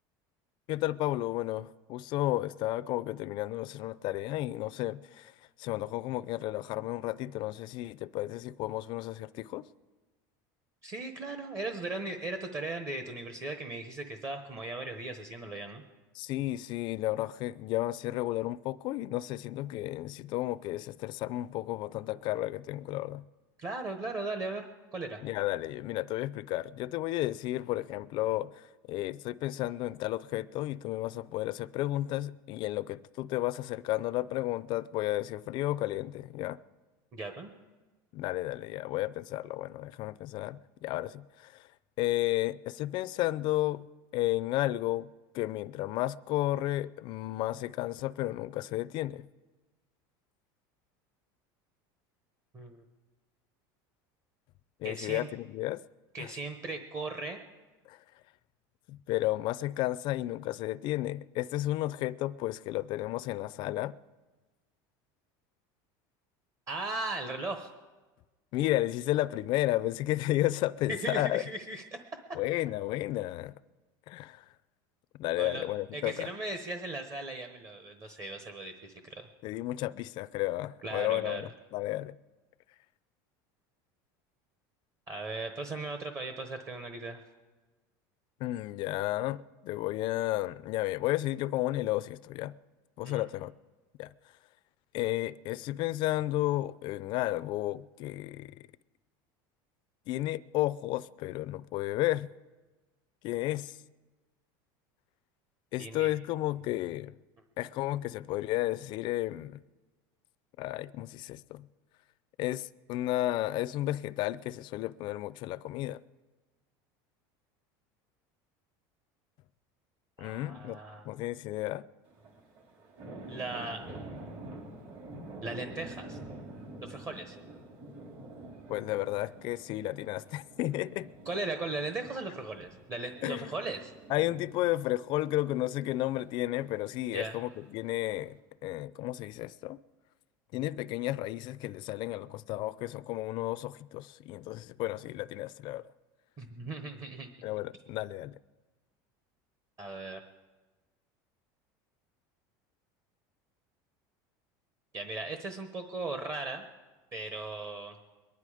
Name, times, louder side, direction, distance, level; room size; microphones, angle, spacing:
voice 1, 0.7-5.3 5.6-9.7 16.1-23.2 25.2-36.6 38.1-41.7 42.0-43.8 44.1-45.1 45.3-49.3 54.8-55.8 56.2-56.3 57.9-58.0 58.9-63.9 68.5-71.4 72.3-73.5 74.1-74.4 75.2-76.3 79.4-82.2 88.4-92.5 93.0-93.5 94.0-94.1 94.9-98.5 100.1-102.3 103.2-103.8 105.7-107.1 107.6-109.6 110.6-111.7 112.4-116.0 120.2-121.8 128.7-131.1 133.2-133.5 134.1-138.4 138.6-139.8 140.5-145.8 147.4-148.3, left 16 dB, 50° left, 0.4 m, -32 dB
voice 2, 10.8-15.8 23.6-25.2 37.1-37.5 52.5-52.8 54.8-55.3 56.1-57.4 66.7-67.7 70.9-71.8 75.4-75.7 75.9-79.3 80.8-81.4 85.1-87.2 93.0-93.2 105.8-106.1 120.2-121.1 123.3-123.8 125.4-126.2 126.8-127.4 131.3-133.9 137.1-137.3 146.4-147.3 149.8-150.2 154.9-156.6 157.1-158.0, right 2 dB, 30° right, 1.0 m, -37 dB
sound 1, 122.0-138.4, right 1 dB, 55° right, 4.0 m, -48 dB
22.5 x 10.5 x 4.9 m
supercardioid pair, 145°, 10 cm